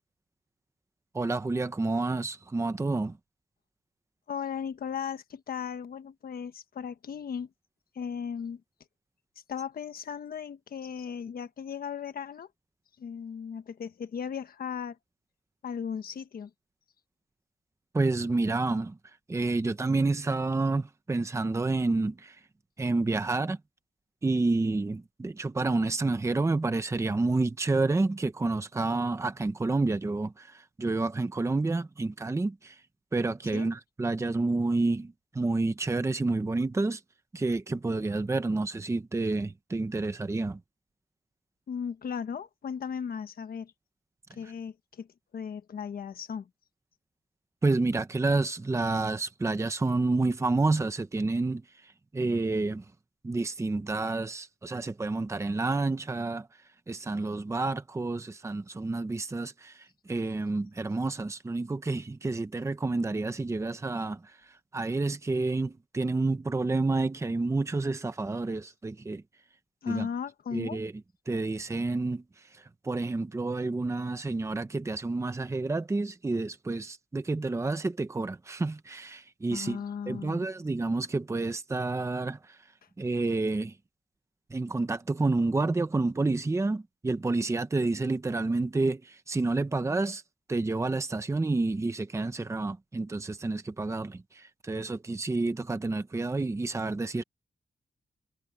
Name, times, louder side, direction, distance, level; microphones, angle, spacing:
voice 1, 1.1-3.2 17.9-19.0 19.3-22.4 22.8-23.6 24.2-32.8 33.1-37.0 37.3-40.6 47.6-51.6 52.1-52.8 53.2-56.5 56.9-59.8 60.1-64.2 64.7-69.2 69.9-70.1 70.5-70.9 71.3-72.2 72.8-82.6 83.0-83.7 84.5-90.2 90.5-97.2, right 3 dB, 20° right, 0.9 m, -29 dB
voice 2, 4.3-7.5 7.9-8.6 9.5-12.5 13.0-15.0 15.6-16.5 33.5-33.7 41.7-43.7 44.3-45.1 45.3-46.5 69.8-70.8 79.5-80.4, left 7 dB, 70° left, 1.3 m, -36 dB
wide cardioid pair, 175°, 16 cm